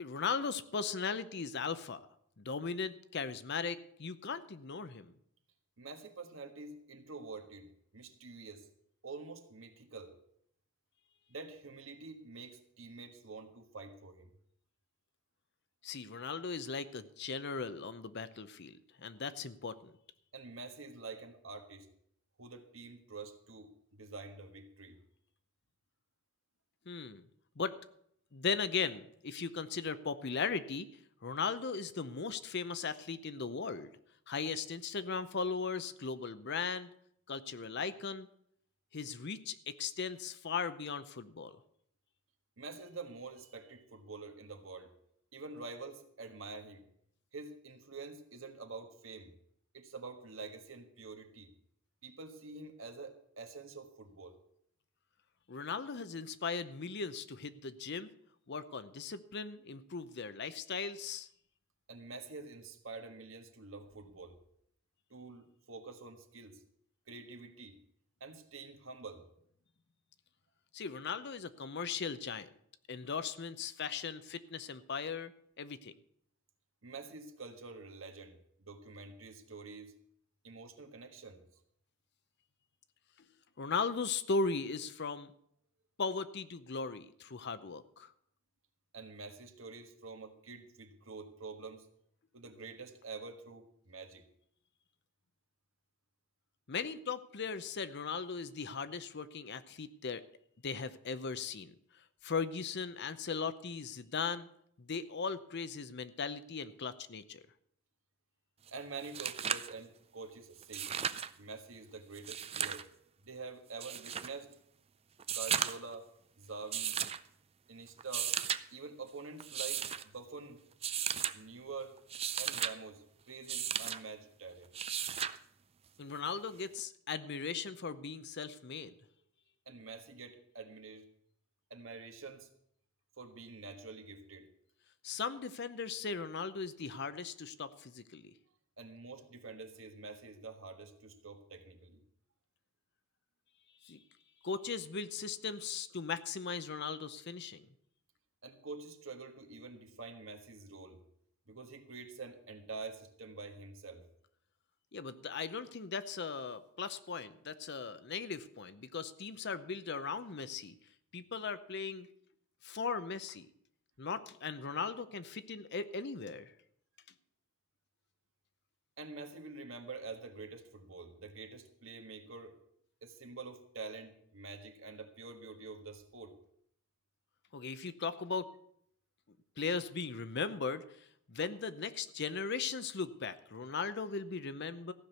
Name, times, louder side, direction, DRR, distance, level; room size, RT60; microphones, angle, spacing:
voice 1, 0.0-2.0 2.4-5.1 15.8-19.9 26.9-27.3 27.6-27.8 28.3-30.9 31.2-33.9 34.3-36.9 37.3-38.3 38.9-41.6 55.5-58.1 58.5-61.3 70.7-72.5 72.9-75.9 83.6-85.3 86.0-88.1 96.7-100.2 100.6-101.7 102.2-104.5 104.8-107.4 126.0-128.9 135.0-138.3 143.8-144.0 144.4-147.7 154.9-160.8 161.1-162.1 162.6-163.5 164.0-166.5 177.5-178.5 179.6-180.8 181.3-184.9, left 5 dB, 55° left, 13 dB, 0.7 m, -38 dB
voice 2, 5.8-8.7 9.0-10.1 11.3-14.3 20.3-21.9 22.4-25.0 42.6-44.9 45.3-46.9 47.3-49.3 49.7-51.5 52.0-54.4 61.9-64.4 65.1-66.6 67.1-67.8 68.2-69.3 76.8-79.9 80.4-81.4 88.9-91.9 92.3-94.3 108.7-110.9 111.4-112.8 113.2-114.5 115.3-116.1 116.4-116.9 117.7-118.3 118.7-120.6 121.3-122.0 122.4-124.7 129.7-131.0 131.7-132.5 133.2-134.5 138.8-142.0 148.4-151.0 151.5-154.0 169.0-172.6 173.0-176.4, right 4 dB, 70° right, 6 dB, 1.5 m, -47 dB
sound 1, 108.7-108.8 109.0-109.7 110.6-111.3 112.2-112.8 113.8-114.3 115.2-115.9 116.7-117.2 118.0-118.6 119.4-120.0 120.8-121.4 122.0-122.7 123.5-124.0 124.7-125.4 126.8-126.9, right 8 dB, 30° right, 0.5 m, -35 dB
15.0 x 6.0 x 8.1 m, 0.69 s
head